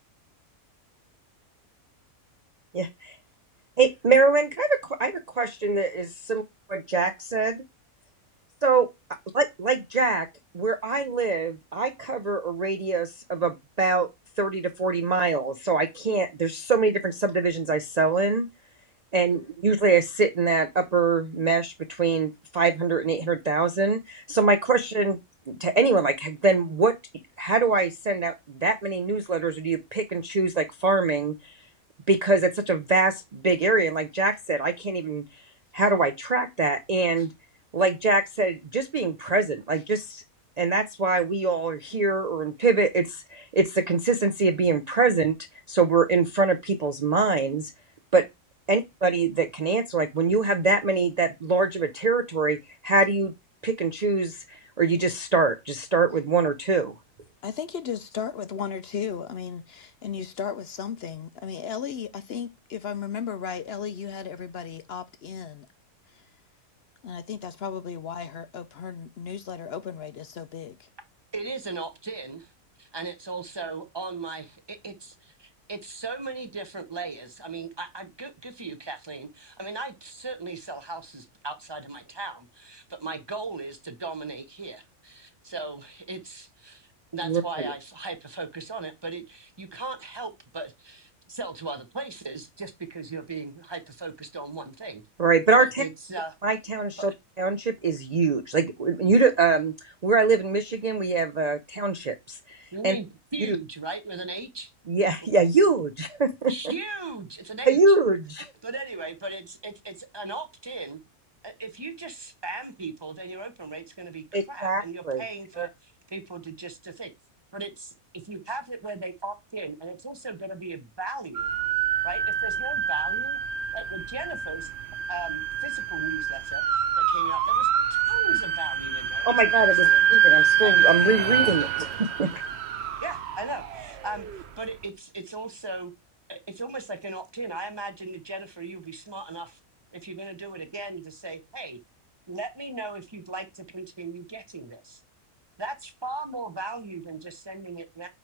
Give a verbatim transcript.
Yeah. Hey, Marilyn, can I have a, que- I have a question that is similar to what Jack said. So, uh, like like Jack, where I live, I cover a radius of about thirty to forty miles. So I can't, there's so many different subdivisions I sell in. And usually I sit in that upper mesh between five hundred and eight hundred thousand. So my question to anyone, like, then what, how do I send out that many newsletters, or do you pick and choose like farming? Because it's such a vast, big area. And like Jack said, I can't even, how do I track that? And like Jack said, just being present, like just, and that's why we all are here or in Pivot. It's, it's the consistency of being present. So we're in front of people's minds. But anybody that can answer, like when you have that many, that large of a territory, how do you pick and choose, or you just start, just start with one or two? I think you just start with one or two. I mean, and you start with something. I mean, Ellie, I think if I remember right, Ellie, you had everybody opt in. And I think that's probably why her op- her newsletter open rate is so big. It is an opt-in, and it's also on my. It, it's it's so many different layers. I mean, I, I good, good for you, Kathleen. I mean, I certainly sell houses outside of my town, but my goal is to dominate here. So it's that's why I hyper focus on it. But it you can't help but sell to other places just because you're being hyper focused on one thing. Right, but our town, It's uh, my town, Shelter Township, is huge. Like you, do- um, where I live in Michigan, we have uh, townships, you and mean you, huge, right? With an H? yeah, yeah, huge, Huge. It's an H. huge. But anyway, but it's it's it's an opt-in. Uh, If you just spam people, then your open rate's going to be crap, and you're Exactly. paying for people to just to think. But it's if you have it where they opt in, and it's also going to be a value, right? If there's no value, like with Jennifer's um, physical newsletter that came out, there was tons of value in there. It Oh was my God, it was excellent, amazing. I'm still, and I'm rereading it. yeah, I know. Um, but it, it's it's also it's almost like an opt-in. I imagine that Jennifer, you'll be smart enough if you're going to do it again to say, "Hey, let me know if you'd like to continue getting this." That's far more value than just sending it now.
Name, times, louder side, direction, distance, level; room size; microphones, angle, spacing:
voice 1, 3.8-6.4 6.7-7.6 8.6-8.9 9.3-10.3 10.5-14.1 14.4-18.5 19.1-25.2 25.5-26.9 27.4-31.6 32.1-35.2 35.7-37.3 37.7-40.2 40.6-45.4 45.7-47.6 48.1-48.2 48.7-52.6 52.8-53.3 53.6-56.9 87.2-87.4 95.2-95.8 96.4-97.1 97.4-97.6 97.8-99.7 100.0-102.6 102.8-103.0 103.5-103.6 104.9-106.1 106.4-106.5 107.7-108.5 114.3-115.2 115.6-115.7 129.2-131.9 132.2-132.4, right 4 dB, 85° right, 0.3 m, -23 dB
voice 2, 57.4-65.7 66.1-66.3 67.0-70.9, left 7 dB, 65° left, 0.6 m, -35 dB
voice 3, 71.3-72.5 72.8-95.0 95.5-96.3 102.7-104.7 105.0-105.1 106.5-107.8 108.6-111.0 111.4-117.1 117.5-117.9 118.2-121.5 122.0-123.4 123.7-124.7 125.1-126.6 127.0-130.9 132.2-132.3 133.0-135.9 136.3-139.6 139.9-141.8 142.3-144.7 145.6-148.1, right 3 dB, 25° right, 0.7 m, -37 dB
sound 1, 121.4-134.4, right 10 dB, 60° right, 0.7 m, -25 dB
9.0 x 3.0 x 4.6 m
omnidirectional pair, 1.5 m